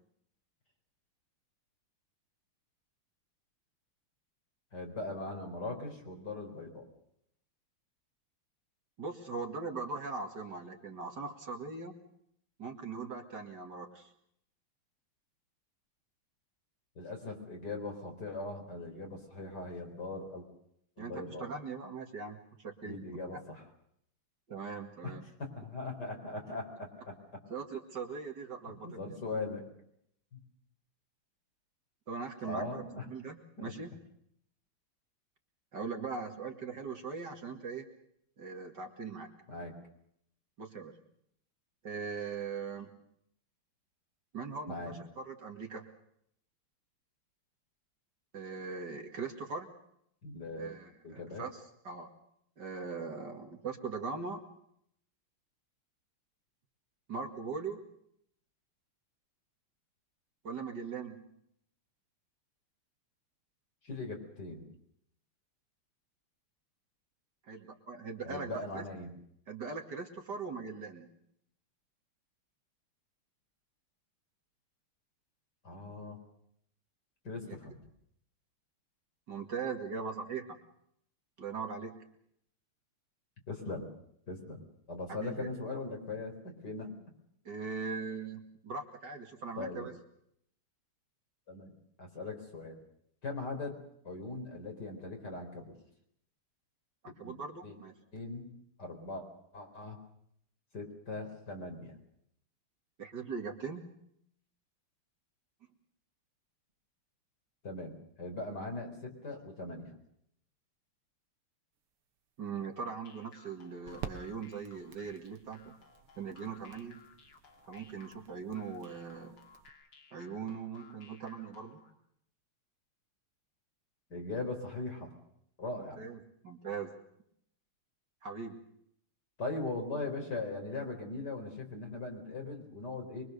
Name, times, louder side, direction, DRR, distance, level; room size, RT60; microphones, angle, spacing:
voice 1, 4.7-6.9 17.0-20.5 21.0-21.5 22.8-23.6 25.0-25.1 25.4-27.2 28.7-29.6 30.3-30.4 32.4-33.1 33.6-33.7 39.5-39.7 44.7-45.0 50.2-50.7 51.0-51.4 63.8-64.6 68.3-69.1 75.6-76.2 77.2-77.8 83.5-83.9 84.3-86.9 89.6-89.9 91.5-91.7 92.0-92.8 93.2-95.7 97.1-97.4 97.6-97.8 98.1-98.5 98.8-99.3 99.5-100.0 100.7-102.0 107.6-110.0 124.1-125.1 125.6-126.0 129.4-133.2, left 3 dB, 50° left, 3 dB, 4.9 m, -40 dB
voice 2, 9.0-12.0 12.6-14.1 21.0-23.0 23.3-23.4 24.5-25.3 27.5-29.1 32.1-33.9 35.7-37.9 38.4-39.3 40.6-40.9 41.8-43.0 44.3-45.8 48.3-49.7 50.6-52.1 52.6-54.4 57.1-57.8 60.4-61.3 67.5-68.9 69.5-71.1 77.4-77.6 79.3-80.6 81.4-82.0 85.1-85.5 87.4-89.9 97.0-97.9 103.0-103.9 112.4-115.7 116.2-117.1 117.7-119.4 120.1-121.8 125.7-127.0 128.2-128.6, right 5 dB, 50° right, 2 dB, 2.7 m, -40 dB
sound 1, 111.8-119.7, right 7 dB, 90° right, 2.3 m, -50 dB
sound 2, 112.8-121.9, left 4 dB, 85° left, 3.5 m, -59 dB
24.0 x 23.5 x 6.7 m, 0.72 s
omnidirectional pair, 2.4 m